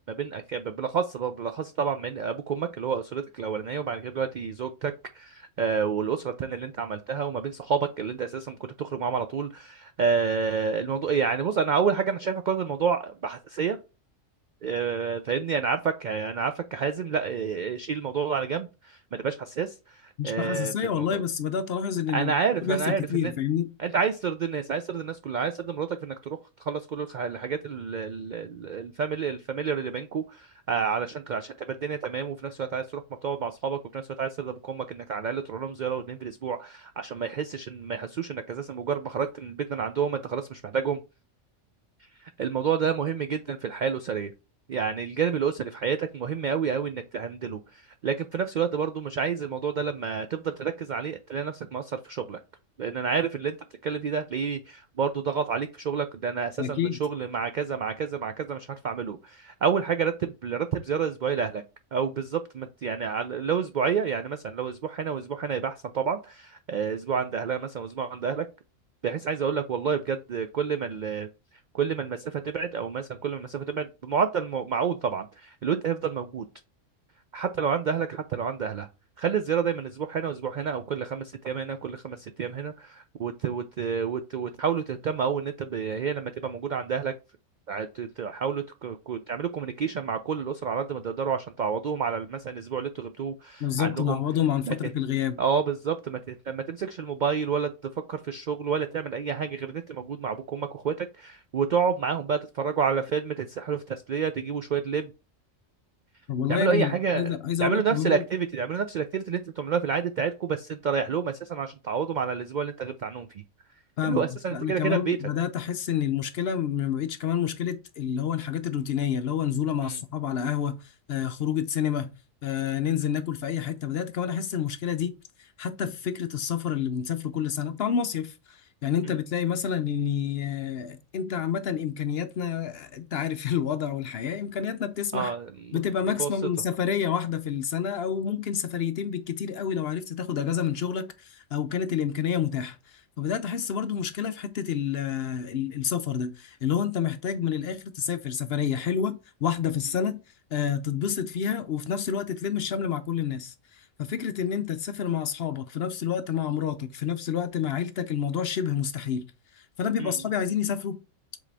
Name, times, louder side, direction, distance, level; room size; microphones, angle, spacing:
voice 1, 0.1-13.8 14.6-21.2 22.1-23.3 23.8-41.0 42.4-44.3 44.7-52.4 52.8-53.6 53.8-61.6 61.9-68.5 69.0-71.3 71.7-76.5 77.3-78.9 79.2-87.1 87.7-94.2 94.7-94.9 95.4-97.7 98.1-105.1 106.5-113.4 114.0-115.2 119.8-120.0 129.0-129.2 135.1-135.8 136.2-136.3 160.0-160.1, right 6 dB, 75° right, 0.4 m, -29 dB
voice 2, 20.2-22.3 22.6-23.7 56.6-57.0 93.6-95.4 106.3-108.2 114.0-120.8 121.1-122.1 122.4-125.1 125.4-135.3 135.7-142.8 143.2-150.2 150.5-159.2 159.8-161.0, left 8 dB, 60° left, 0.7 m, -28 dB
7.4 x 4.0 x 3.3 m
omnidirectional pair, 1.3 m